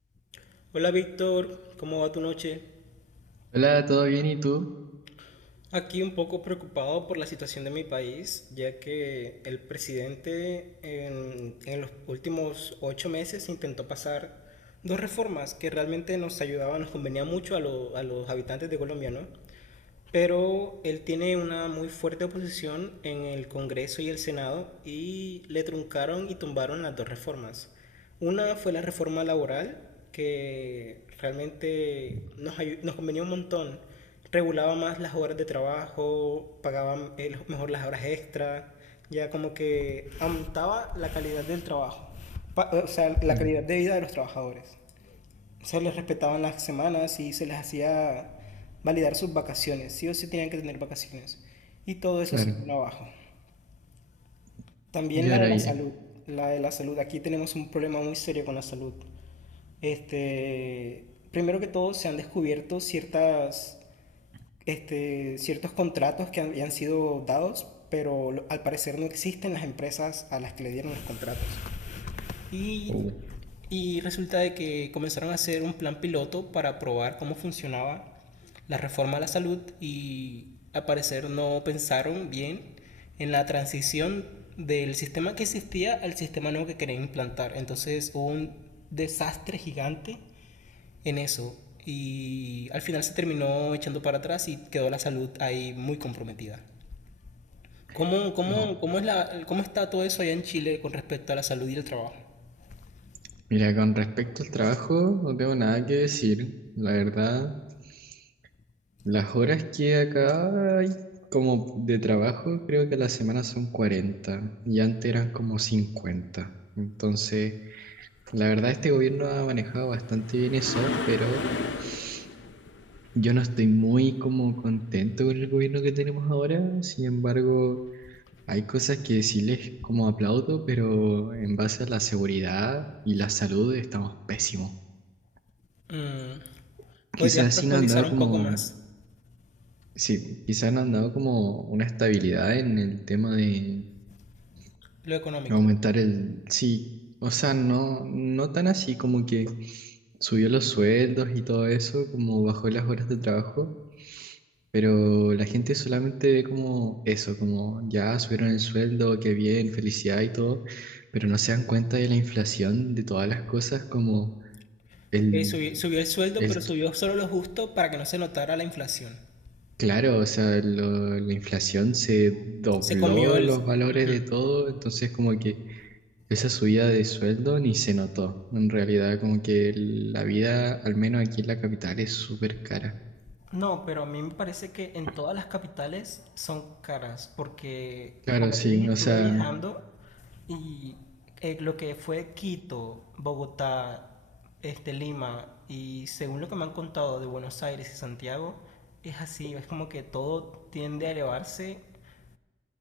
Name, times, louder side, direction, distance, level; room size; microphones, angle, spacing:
voice 1, 0.7-2.6 5.2-5.3 5.7-14.3 14.8-19.6 20.1-27.7 28.2-29.8 30.1-33.8 34.3-44.7 45.1-45.2 45.6-51.4 51.9-53.2 54.9-56.0 56.3-59.0 59.8-61.0 61.3-63.7 64.7-67.6 67.9-73.4 73.7-78.0 78.7-80.5 80.7-84.3 84.6-88.5 88.9-90.2 91.0-91.5 91.8-96.6 97.9-102.2 135.9-136.5 137.2-138.7 145.0-145.7 165.3-169.2 172.8-173.6 173.9-174.2 183.5-188.1 188.4-189.8 190.5-191.0 191.4-194.0 194.6-198.6 199.0-201.8, left 4 dB, 40° left, 0.4 m, -30 dB
voice 2, 3.5-4.7 43.3-43.4 52.3-52.5 55.1-55.7 72.9-73.2 97.9-98.0 98.5-98.7 103.5-107.5 109.0-111.0 111.3-116.5 116.8-121.4 121.8-122.3 123.1-127.8 128.5-134.7 137.1-138.6 140.0-143.8 145.5-146.9 147.2-149.9 150.2-153.7 154.0-154.4 154.7-164.3 165.1-165.6 166.4-166.6 169.8-175.9 176.3-182.9 185.0-185.1 188.3-189.5, right 2 dB, 55° right, 0.5 m, -25 dB
Train Passing By Medium Fast Speed L to R Night Amb, 119.2-124.5 128.4-128.5 129.1-129.2, left 3 dB, 85° left, 0.6 m, -34 dB
27.0 x 10.0 x 2.9 m
head